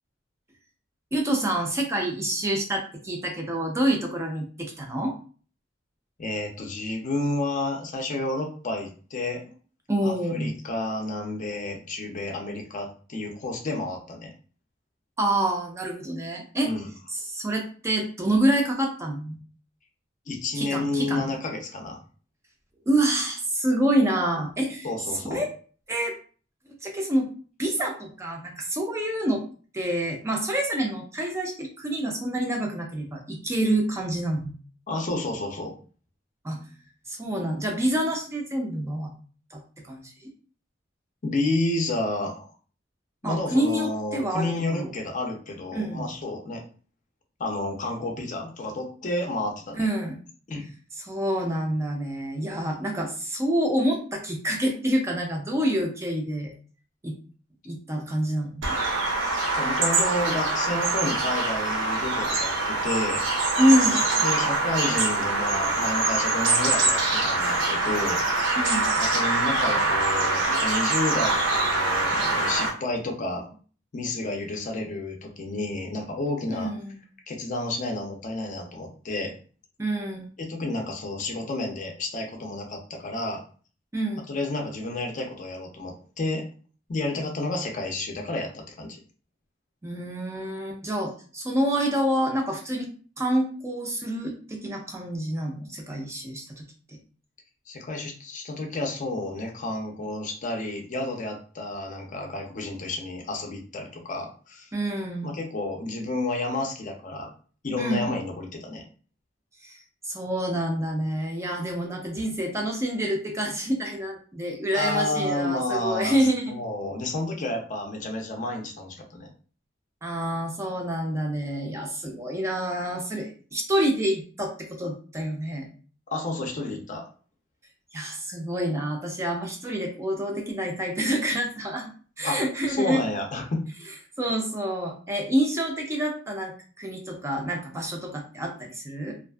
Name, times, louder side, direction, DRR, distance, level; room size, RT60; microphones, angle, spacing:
voice 1, 1.1-5.1 9.9-10.5 15.2-16.7 17.1-19.4 20.5-21.3 22.9-24.9 25.1-25.5 25.9-26.2 26.8-27.3 27.6-29.4 29.7-34.5 36.4-36.6 37.1-39.1 39.5-39.6 39.9-40.3 43.2-44.9 45.7-46.1 49.7-50.2 51.0-56.5 57.0-57.2 57.7-58.8 63.6-64.0 68.6-68.9 76.5-77.0 79.8-80.3 83.9-84.3 89.8-92.9 93.2-96.6 104.7-105.4 107.8-108.2 109.6-116.5 120.0-125.7 127.9-131.9 132.2-133.0 134.2-139.1, right 1 dB, 15° right, 1 dB, 0.4 m, -27 dB
voice 2, 6.2-9.5 10.0-14.3 16.6-16.9 20.3-22.0 24.8-25.5 34.9-35.8 41.2-42.5 43.2-46.6 47.4-49.8 50.5-50.7 59.6-63.2 64.2-68.2 69.0-73.6 73.9-76.7 77.3-79.3 80.4-83.4 84.3-86.4 86.9-89.0 97.7-104.7 105.2-107.3 107.6-108.8 114.7-116.2 116.5-119.3 126.1-127.1 132.2-132.4 132.7-133.6, left 2 dB, 40° left, 3 dB, 0.5 m, -30 dB
Bird vocalization bird call bird song, 58.6-72.7, right 3 dB, 75° right, 0.6 m, -24 dB
2.5 x 2.4 x 2.2 m, 0.40 s
head